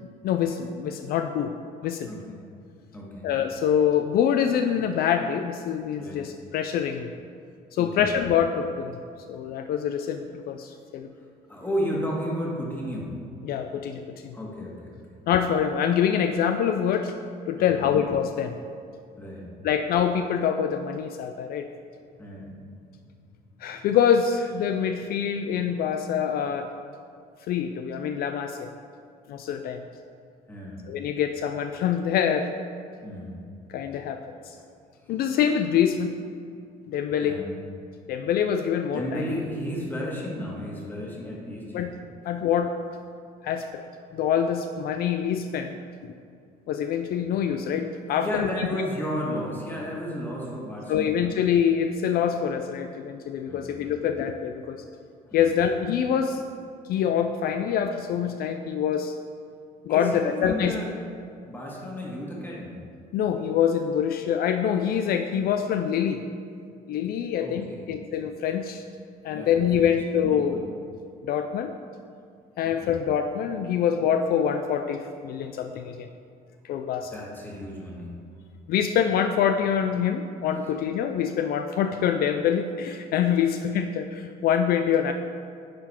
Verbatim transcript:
No, whistle, whistle, not boo, whistle. Okay. Okay. Uh, so booed is in a bad way. Whistle means Right. just pressuring. So pressure Okay. got put to him. So that was the reason first film. Oh, you're talking about Coutinho. Yeah, Coutinho, Coutinho. Okay, okay, okay. Not for him. I'm giving an example of words to tell how it was then. Right. Like now people talk about the money saga, right? Right. Because the midfield in Barca are free to be. I mean La Masia most of the times. Yeah. So when you get someone from there, Mm. kind of happens. It was the same with Griezmann, Dembele. Yeah. Dembele was given more time, Dembele, he's flourishing now. He's flourishing at P S G. but at what aspect? The- All this money we spent was eventually no use, right? After Yeah, that was your loss. Yeah, that was a loss for so Barcelona. eventually it's a loss for us, right? Eventually, because if you look at that way, because he has done, he was he op- finally after so much time he was got Is the he from recognition. the Barcelona Youth Academy? No, he was in Borussia. I know he is like he was from Lille. Lille, I think Okay. it's in French, and Yeah, then he French went to Premier League. Dortmund, and from Dortmund he was bought for one forty million something again for Barca. That's a huge money. We spent one forty on him on Coutinho. We spent one forty on Dembele, and we spent one twenty on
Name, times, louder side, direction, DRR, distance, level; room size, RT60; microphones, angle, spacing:
voice 1, 0.2-1.5 1.8-2.1 3.2-7.1 7.7-9.0 9.3-11.1 13.4-14.4 15.3-17.1 17.5-18.5 19.6-21.7 23.6-26.7 27.5-28.7 29.3-29.8 30.9-32.5 33.7-34.6 35.1-36.1 36.9-37.4 38.1-39.2 41.7-41.9 42.2-42.7 43.4-43.9 44.1-45.8 46.7-48.7 50.9-54.8 55.3-56.4 56.9-59.1 59.8-60.7 63.1-66.2 66.9-68.8 69.2-70.6 71.2-71.7 72.6-76.1 76.6-77.1 78.7-85.1, left 8 dB, 65° left, 7 dB, 0.4 m, -25 dB
voice 2, 2.1-2.4 2.9-3.3 6.0-6.2 7.8-8.1 11.5-13.1 14.3-15.0 17.6-17.8 19.2-19.5 22.2-22.6 30.5-30.8 33.0-33.4 37.2-37.6 38.9-41.8 48.1-51.3 53.5-54.1 55.3-55.6 59.9-60.9 61.5-62.8 67.3-67.9 69.3-69.9 70.3-70.6 72.6-73.0 77.1-78.1, equal, 10° left, -3 dB, 1.7 m, -33 dB
10.5 x 4.0 x 4.3 m, 2.4 s
cardioid pair, 110°, 17 cm